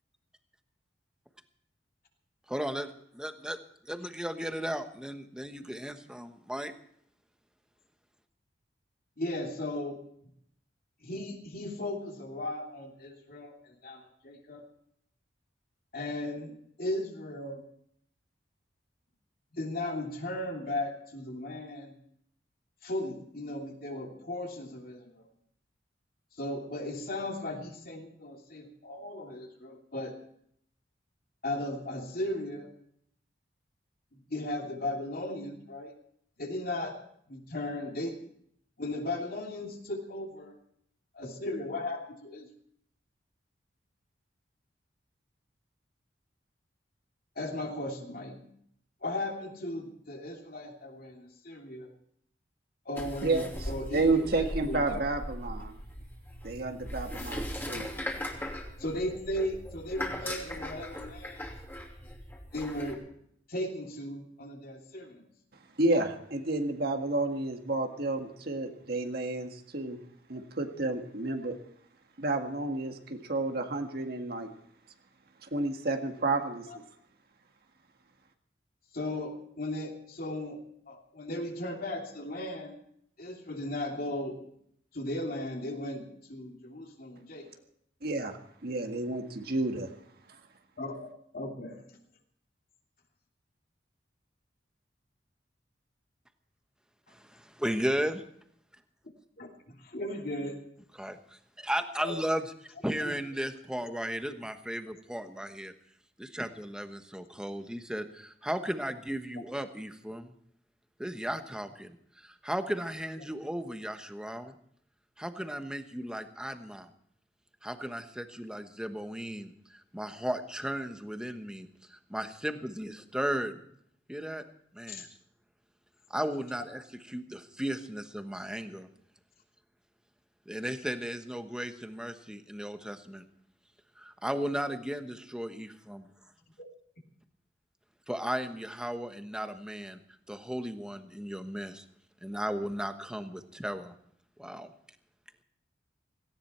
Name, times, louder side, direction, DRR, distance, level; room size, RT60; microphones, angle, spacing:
voice 1, 2.5-2.9 3.2-3.6 3.9-6.7 97.1-98.2 100.9-101.2 101.6-102.4 102.8-105.7 106.2-110.3 111.0-114.6 115.2-116.9 117.6-123.6 124.1-124.4 124.7-125.1 126.1-128.9 130.5-133.2 134.0-136.0 138.1-140.0 140.3-141.8 142.2-143.9 144.4-144.7, equal, 5° right, 8 dB, 1.1 m, -35 dB
voice 2, 9.2-10.0 11.0-14.6 15.9-17.6 19.5-22.0 22.8-25.2 26.4-30.1 31.4-32.7 34.1-35.9 36.4-37.0 37.3-38.2 38.8-40.5 41.1-42.5 47.4-48.4 49.0-51.9 52.9-55.0 58.8-61.4 62.5-63.0 63.5-65.2 76.7-76.8 78.9-82.8 83.2-84.4 84.9-87.6 90.8-91.8 99.4-100.6 102.0-102.1 103.0-103.1 103.8-103.9 104.3-104.4 124.9-125.0, left 1 dB, 55° left, 1 dB, 3.0 m, -36 dB
sound 1, 53.0-62.9, left 1 dB, 10° left, 2.8 m, -39 dB
voice 3, 53.9-55.7 56.4-57.4 57.7-57.8 65.8-70.0 70.3-71.6 72.2-74.5 75.4-76.8 88.0-88.4 88.6-89.9, right 2 dB, 55° right, 4 dB, 1.8 m, -30 dB
18.0 x 16.5 x 4.4 m, 0.68 s
head